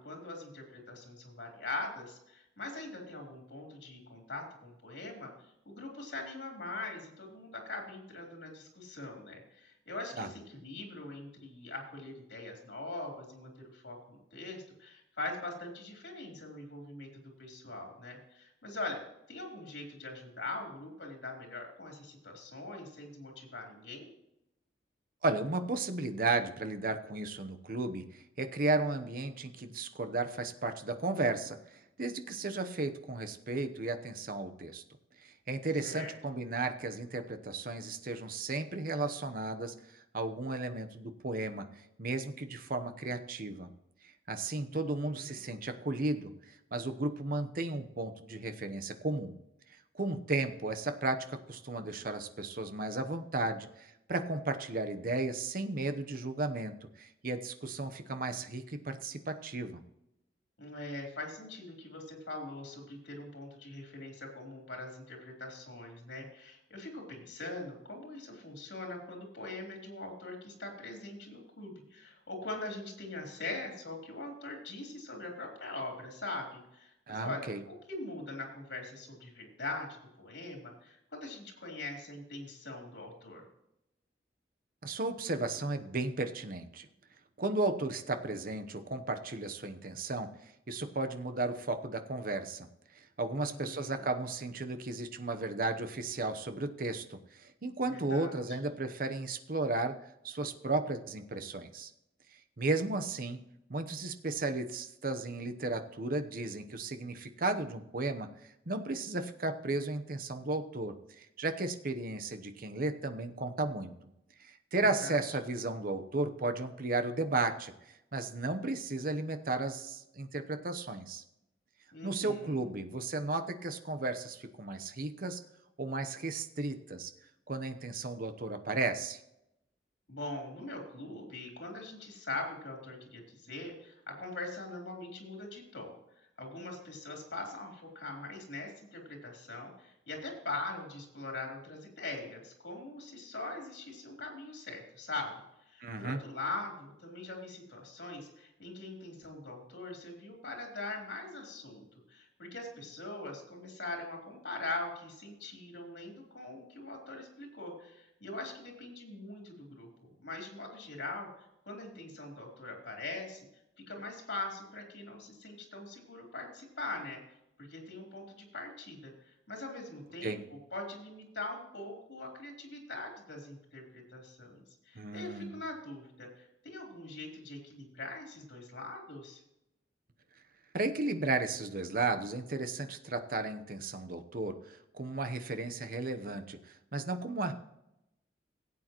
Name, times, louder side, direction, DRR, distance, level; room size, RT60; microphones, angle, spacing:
voice 1, 0.0-19.0 19.3-24.1 35.8-36.2 44.7-45.4 60.6-79.9 80.2-83.4 93.4-94.1 97.9-98.4 114.8-115.2 121.9-122.6 130.1-135.9 136.4-145.3 145.7-163.4 163.8-167.2 167.6-170.4 170.7-179.4, left 2 dB, 80° left, 1 dB, 3.7 m, -42 dB
voice 2, 25.2-31.6 32.0-34.8 35.2-41.7 42.0-43.7 44.3-49.3 49.9-59.8 77.1-77.6 84.8-86.9 87.4-92.7 92.9-99.9 100.2-101.9 102.6-103.4 103.7-108.3 108.7-113.9 114.4-121.2 122.0-125.4 125.8-127.1 127.5-129.2 145.8-146.2 170.2-170.4 174.9-175.6 180.7-187.5, right 2 dB, 55° right, 8 dB, 0.9 m, -34 dB
17.0 x 8.5 x 3.0 m, 0.84 s
head